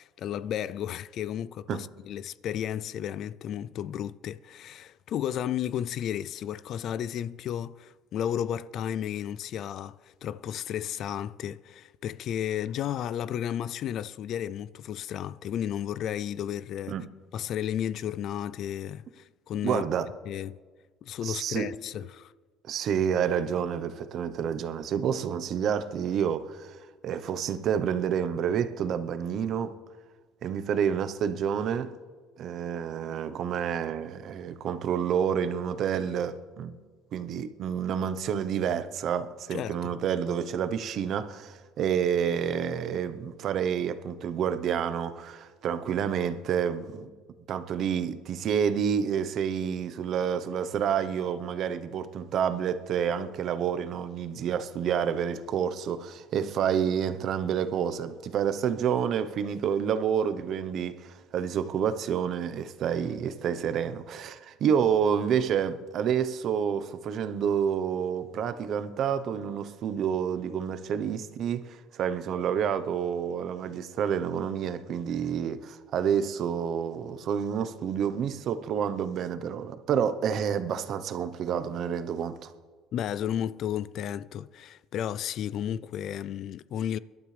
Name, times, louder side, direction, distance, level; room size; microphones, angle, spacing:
voice 1, 0.0-17.0 17.3-19.8 20.3-20.6 21.0-22.3 39.5-39.8 82.9-87.0, left 10 dB, 50° left, 0.4 m, -33 dB
voice 2, 19.6-20.1 21.2-21.7 22.6-29.7 30.4-31.9 32.4-36.8 37.1-47.1 47.5-82.5, right 8 dB, 50° right, 0.9 m, -29 dB
25.5 x 12.0 x 3.3 m
cardioid pair, 140°, 0 cm